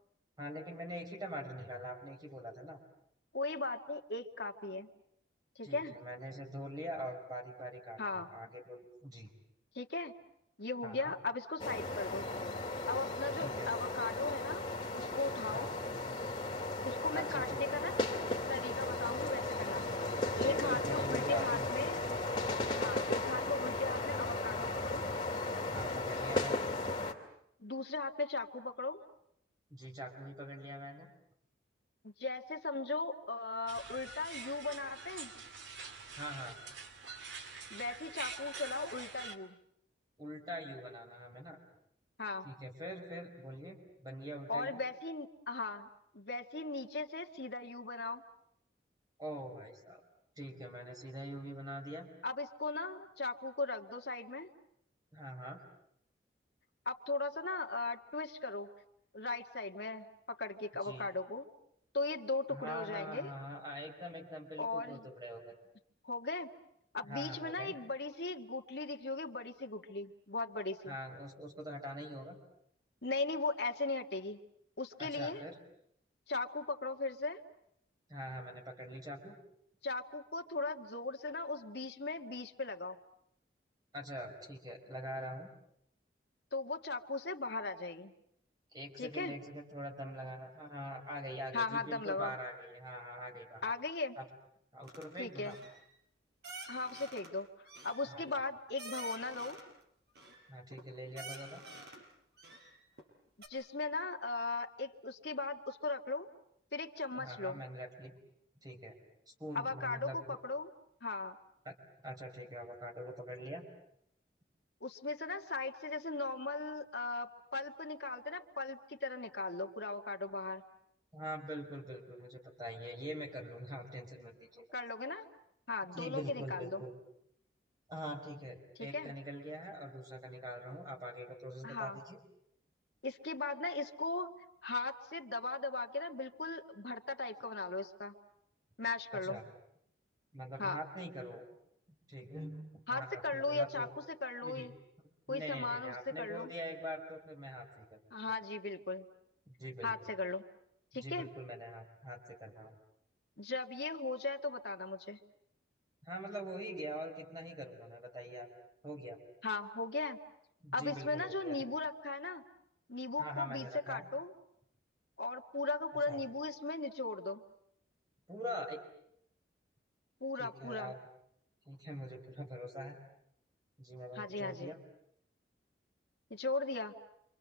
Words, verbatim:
हाँ लेकिन मैंने एक ही टमाटर निकाला, आपने एक ही बोला था ना। कोई बात नहीं, एक काफी है। ठीक है। ठीक है, मैंने इसे धो लिया और बारीक बारीक काट लिया, हाँ आगे बोल जी। ठीक है, ये हो हाँ गया। हाँ। अब इसको साइड कर दो। अब अपना जो ठीक है। अवोकाडो है ना, उसको उठाओ। उसको मैं अच्छा काटने का ठीक ना तरीका बताऊंगी, वैसे करना। एक हाथ में, है, उल्टे हाथ बताइए। में। हाँ, एक हाथ में उल्टे हाथ में अवोकाडो पकड़ो। हाँ पकड़ लिया मैंने। दूसरे हाथ में चाकू पकड़ो। जी चाकू भी पकड़ लिया मैंने। जैसे समझो आ, उल्टा यू बनाते हैं, हाँ हाँ। वैसे ही चाकू चलाओ उल्टा यू। उल्टा यू बनाना है हमें ना। हाँ, ठीक है, फिर फिर बोलिए। बन गया उल्टा और यू। वैसे ही, हाँ, वैसे ही नीचे से सीधा यू बनाओ। ओ भाई साहब, ठीक है मैंने सीधा यू भी बना दिया। अब इसको ना, चाकू को रख दो साइड में। हाँ हाँ। अब थोड़ा सा ना ट्विस्ट करो, राइट साइड में पकड़ के जी। अवोकाडो को, तो ये दो टुकड़े हाँ हो हाँ जाएंगे। हाँ हाँ हाँ, एकदम एकदम बिल्कुल और दो टुकड़े हो गए। हो गए। अब हाँ बीच हाँ में हो ना गए। एक बड़ी सी गुठली दिख रही होगी, बड़ी सी गुठली, बहुत बड़ी सी। हाँ उस, उसको तो हटाना ही होगा। नहीं नहीं, वो ऐसे नहीं हटेगी। उसके अच्छा लिए फिर। चाकू पकड़ो फिर से। हाँ हाँ मैंने पकड़ ली चाकू। चाकू को थोड़ा जोर से ना उस बीच में, बीच पे लगाओ। अच्छा ठीक है, लगा रहा हूँ। तो वो चाकू से बाहर आ जाएगी। एक ठीक सेकंड है। एक सेकंड, थोड़ा दम लगाना। हाँ हाँ आ गई आ गई हाँ जी, हाँ, दम बिल्कुल लगाओ। बाहर आ गई है। हाँ हाँ आ गई आ बाहर। गई है। अब हाँ, उसको तो फेंक ठीक दूँ है, ना। हाँ उसे फेंक दो। अब उसके हाँ बाद एक भगोना लो, हाँ ठीक है, ले लिया भगोना। जिसमें ना अ, एक, उसके बाद उसको रख लो। फिर एक हाँ चम्मच हाँ लो। मैंने रख ली। ठीक है। स्पून अवाकाडो को मतलब। पकड़ो। हाँ, अ- अच्छा ठीक है, अवोकाडो को पकड़ लिया। उसमें से ना साइड से जैसे नॉर्मल पल्प निकालते ना, पल्प की तरह निकाल लो पूरा अवोकाडो बाहर। हाँ बिल्कुल बिल्कुल, मुझे पता ही है, ये मैं कर लूंगा, आप टेंशन मत लीजिएगा। कर लोगे ना। हाँ, जी दोनों के बिल्कुल निकाल लो। बिल्कुल। हाँ ठीक है। ठीक एक है। का निकल गया है और दूसरा का निकाल रहा हूँ, आप आगे का प्रोसेस बता हाँ, दीजिए। इसके बाद ना इसको हाथ से दबा दबा के ना बिल्कुल भरता टाइप का बना लो इसका। मैश कर लो। अच्छा, मतलब हाँ, हाथ नहीं करो। ठीक है। हाथ से हाथ कर लो या मतलब। चाकू से कर लो, जी। ये कोई नहीं नहीं नहीं सामान नहीं, उससे आपने कर बोल लो। दिया एक बार तो फिर मैं हाथ से ही करूँगा, हाँ जी, ठीक बिल्कुल। है। जी हाथ से कर बिल्कुल। लो। ठीक जी है। बिल्कुल, मैंने हाथ हाथ से कर रहा हूँ। जब ये हो जाए तो बताना मुझे। हाँ मतलब हो ही गया, और कितना ही करूँगा मैं, बताइए आप। हो गया। हाँ, हो गया है। अब जी इसमें बिल्कुल ना हो जो गया। नींबू रखा है ना, नींबू हाँ हाँ को मैंने बीच से रखा काटो। है। और पूरा का पूरा अच्छा, नींबू इसमें निचोड़ दो। पूरा एक। पूरा ठीक है पूरा। आप। ठीक है, मुझे पूरा भरोसा है। जी मैंने हाँ जी, हाँ निचोड़ जी, दिया। निचोड़ दिया।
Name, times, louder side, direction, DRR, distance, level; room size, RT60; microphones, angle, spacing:
voice 1, 0.4-2.8 5.6-9.3 10.8-11.1 13.4-13.7 15.5-15.7 17.1-17.8 20.4-21.9 25.7-26.7 29.7-31.1 36.1-36.6 40.2-41.6 42.4-43.8 44.0-44.8 49.2-50.0 50.4-52.1 55.1-55.6 60.8-61.1 62.5-65.5 67.1-67.7 70.9-72.4 75.0-75.5 78.1-79.4 83.9-85.5 88.7-93.7 94.2-94.3 94.7-95.5 98.1-98.2 100.5-101.6 107.2-108.1 108.6-108.9 109.3-110.4 111.7-111.8 112.0-113.7 121.1-124.6 125.9-126.9 127.9-132.2 139.1-139.5 140.3-141.5 142.1-143.9 144.4-144.7 145.3-148.0 148.3-148.4 149.5-150.1 151.0-152.7 156.0-158.5 158.8-159.2 160.6-161.6 163.2-164.1 166.1-166.2 168.3-168.8 170.4-171.0 171.7-173.0 173.8-174.8, equal, 20° right, 2 dB, 5.3 m, -44 dB
voice 2, 3.3-4.9 5.6-6.0 8.0-8.3 9.8-10.1 10.6-12.3 12.9-14.6 14.9-15.7 16.8-17.9 18.5-19.9 20.4-22.0 22.8-25.0 27.6-29.0 32.0-35.3 37.7-39.6 42.2-42.5 44.5-45.9 46.1-48.2 52.2-54.5 56.9-58.7 59.1-61.5 61.9-63.3 64.6-65.0 66.0-66.5 66.9-70.9 73.0-74.4 74.8-75.4 76.3-77.4 79.8-83.0 86.5-88.1 89.0-89.3 91.5-92.3 93.6-94.2 95.2-95.5 96.7-99.6 103.5-106.3 106.7-107.6 109.5-110.7 111.0-111.4 114.8-120.6 124.7-125.3 125.7-126.8 128.8-129.1 131.6-132.0 133.0-134.3 134.6-138.1 138.8-139.4 140.6-140.8 142.9-144.7 145.3-146.5 148.1-149.1 149.8-150.4 150.9-151.3 153.4-155.2 159.4-160.2 160.7-162.4 162.9-164.3 165.2-167.4 170.2-170.9 174.2-174.7 176.3-176.9, left 3 dB, 70° left, 4 dB, 2.0 m, -38 dB
sound 1, 11.6-27.1, left 2 dB, 25° left, 2.7 m, -36 dB
sound 2, 33.7-39.4, right 4 dB, 90° right, 2.3 m, -46 dB
sound 3, 94.8-95.1 95.4-95.8 96.4-97.3 97.6-99.7 100.1-100.8 101.2-102.0 102.4-103.1 103.4-103.5, right 2 dB, 70° right, 6.3 m, -49 dB
28.5 x 26.5 x 7.7 m, 0.73 s
head